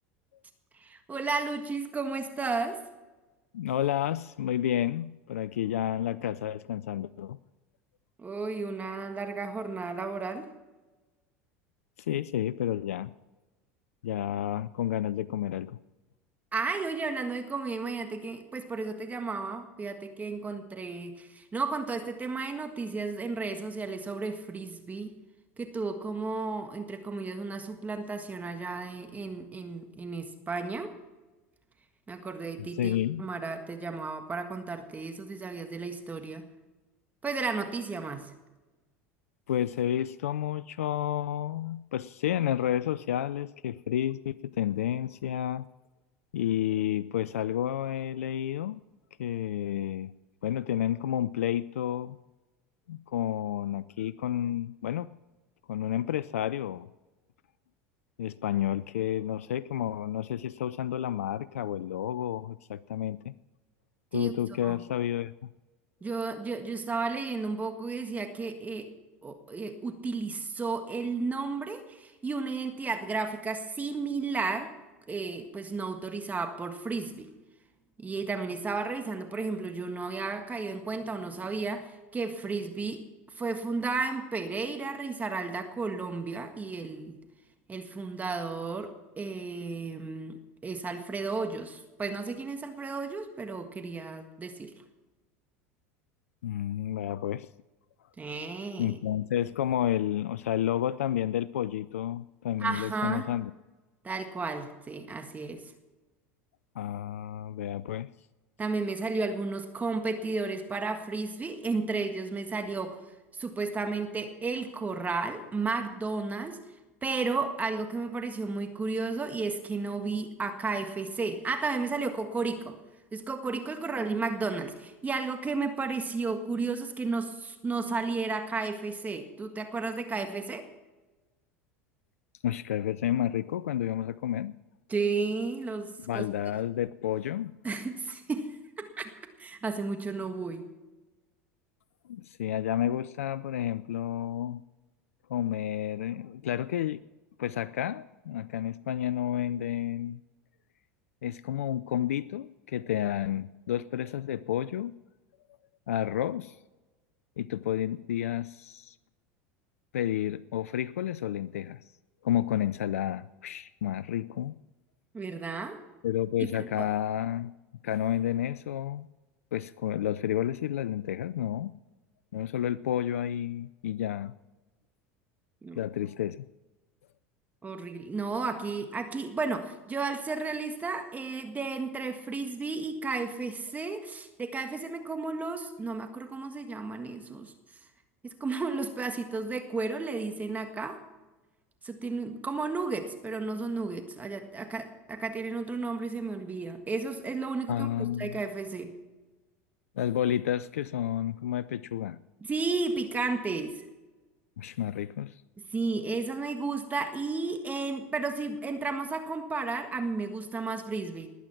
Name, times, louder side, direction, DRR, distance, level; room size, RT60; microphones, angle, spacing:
voice 1, 0.7-2.8 8.2-10.5 16.5-25.1 25.6-30.9 32.1-36.4 37.2-38.3 64.1-64.3 64.6-64.8 66.0-68.9 69.2-74.7 75.1-77.3 78.0-83.0 83.3-87.2 87.7-90.4 90.6-94.7 98.2-99.0 102.6-103.3 104.0-105.7 108.6-113.0 113.3-116.6 117.0-122.8 123.1-130.6 134.9-136.3 137.6-139.1 139.4-140.6 165.1-165.8 166.4-166.5 166.8-166.9 175.6-175.8 177.6-187.5 188.2-191.0 191.8-198.9 202.4-203.8 205.7-211.3, right 4 dB, 20° right, 6 dB, 1.6 m, -33 dB
voice 2, 3.5-7.4 12.1-13.1 14.0-15.8 32.6-33.2 39.5-45.7 46.3-48.8 49.2-50.1 50.4-52.2 52.9-55.1 55.7-56.9 58.2-63.3 64.1-65.5 96.4-97.5 98.8-103.5 106.8-108.1 132.4-134.5 136.1-137.5 142.1-144.6 145.3-147.0 147.4-150.2 151.2-154.9 155.9-156.6 157.4-159.0 159.9-161.8 162.2-164.6 166.0-167.5 167.8-169.1 169.5-171.7 172.3-174.3 175.8-176.5 197.7-198.4 200.0-202.2 204.6-205.4, left 11 dB, 85° left, 18 dB, 0.3 m, -30 dB
20.0 x 9.2 x 5.9 m, 1.2 s
hypercardioid pair, 85°, 7 cm